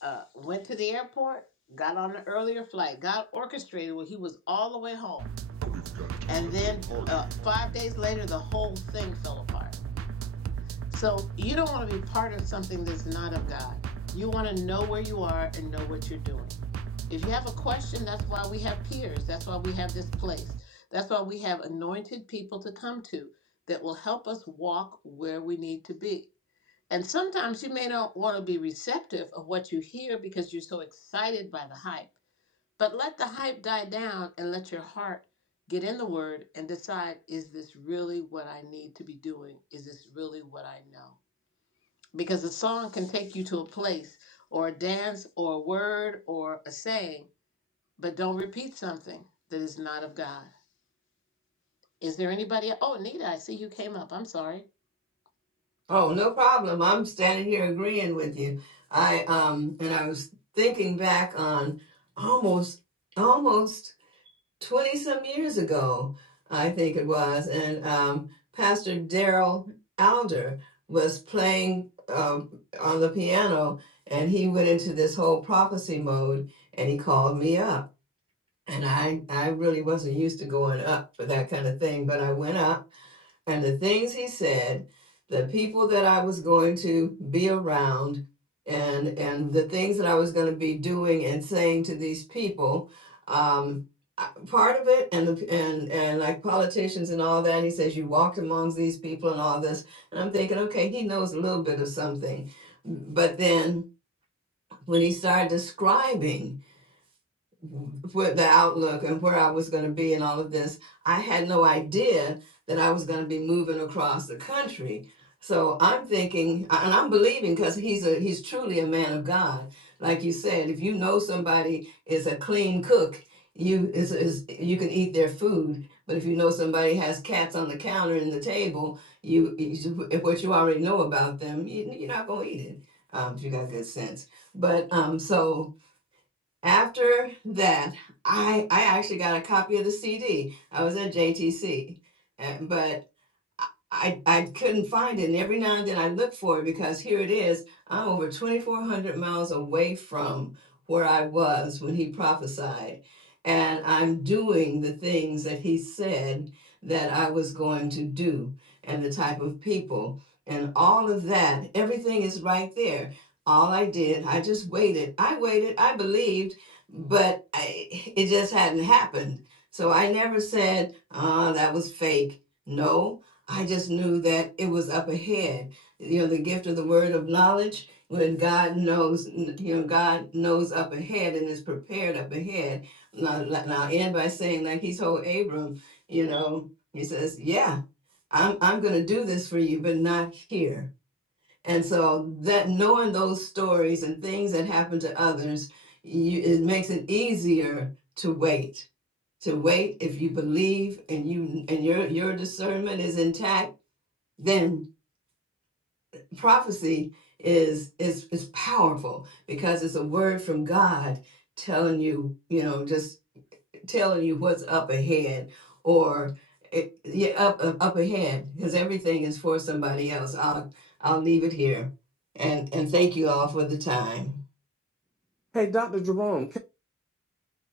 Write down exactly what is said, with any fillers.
uh, went to the airport, got on an earlier flight, got orchestrated where he was all the way home. And then uh, five days later, the whole thing fell apart. So you don't want to be part of something that's not of God. You want to know where you are and know what you're doing. If you have a question, that's why we have peers. That's why we have this place. That's why we have anointed people to come to that will help us walk where we need to be. And sometimes you may not want to be receptive of what you hear because you're so excited by the hype. But let the hype die down and let your heart get in the Word and decide, is this really what I need to be doing? Is this really what I know? Because a song can take you to a place or a dance or a word or a saying, but don't repeat something that is not of God. Is there anybody? Oh, Nita, I see you came up. I'm sorry. Oh, no problem. I'm standing here agreeing with you. I um and I was thinking back on almost almost twenty some years ago, I think it was, and um, Pastor Daryl Alder was playing um, on the piano, and he went into this whole prophecy mode, and he called me up. And I, I really wasn't used to going up for that kind of thing, but I went up, and the things he said, the people that I was going to be around, and and the things that I was going to be doing and saying to these people, um, part of it, and the, and and like politicians and all that, he says you walked amongst these people and all this, and I'm thinking, okay, he knows a little bit of something, but then when he started describing with the outlook and where I was going to be and all of this, I had no idea that I was going to be moving across the country. So I'm thinking, and I'm believing, because he's a he's truly a man of God. Like you said, if you know somebody is a clean cook, you is, is you can eat their food. But if you know somebody has cats on the counter and the table, you, you what you already know about them, you, you're not going to eat it um, if you got good sense. But um, so. After that, I I actually got a copy of the C D. I was at J T C, uh, but I I couldn't find it. And every now and then I look for it, because here it is. I'm over twenty-four hundred miles away from where I was when he prophesied, and I'm doing the things that he said that I was going to do, and the type of people, and all of that. Everything is right there. All I did, I just waited. I waited. I believed, but I, it just hadn't happened. So I never said, "Ah, that was fake." No, I just knew that it was up ahead. You know, the gift of the word of knowledge, when God knows, you know, God knows up ahead and is prepared up ahead. Now, and I'll end by saying, like he told Abram, you know, he says, yeah, I'm, I'm going to do this for you, but not here. And so that knowing those stories and things that happen to others, you, it makes it easier to wait. To wait, if you believe and you and your your discernment is intact, then prophecy is is is powerful, because it's a word from God telling you, you know, just telling you what's up ahead, or it, yeah, up up up ahead, because everything is for somebody else. I'll I'll leave it here, and and thank you all for the time. Hey, Doctor Jerome.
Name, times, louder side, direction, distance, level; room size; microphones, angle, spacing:
voice 1, 0.0-1.4 1.7-5.3 6.3-9.7 10.9-13.8 14.1-16.5 17.1-23.3 23.7-26.2 26.9-32.0 32.8-35.2 35.7-41.1 42.1-47.3 48.0-49.2 49.5-50.5 52.0-54.6, left 4 dB, 60° left, 0.6 m, -32 dB
Embo-techno. Loop track, 5.2-20.6, right 7 dB, 85° right, 0.3 m, -34 dB
voice 2, 55.9-58.6 58.9-60.2 60.6-61.8 62.2-62.7 63.2-63.8 64.6-66.1 66.5-68.2 68.6-70.6 70.9-72.4 72.7-73.8 74.1-76.5 76.8-77.8 78.7-83.1 83.5-84.8 85.3-88.2 88.7-93.8 94.2-103.8 104.9-106.6 107.6-112.4 112.7-115.0 115.4-123.2 123.6-132.8 133.1-134.2 134.5-135.7 136.6-141.8 142.4-143.0 143.6-147.6 147.9-150.5 150.9-153.0 153.4-156.5 156.8-158.5 158.8-160.2 160.5-169.4 169.7-172.3 172.7-173.2 173.5-175.7 176.0-177.8 178.1-185.8 186.1-186.7 186.9-187.8 188.3-190.9 191.6-195.7 196.0-197.9 198.2-198.8 199.4-203.7 204.4-204.8 206.1-207.1 207.4-211.2 211.6-213.1 213.9-216.3 216.7-220.7 221.0-221.9 222.3-224.4, equal, 25° right, 0.8 m, -25 dB
voice 3, 225.5-226.6, equal, ahead, 0.3 m, -26 dB
2.7 x 2.5 x 4.1 m
head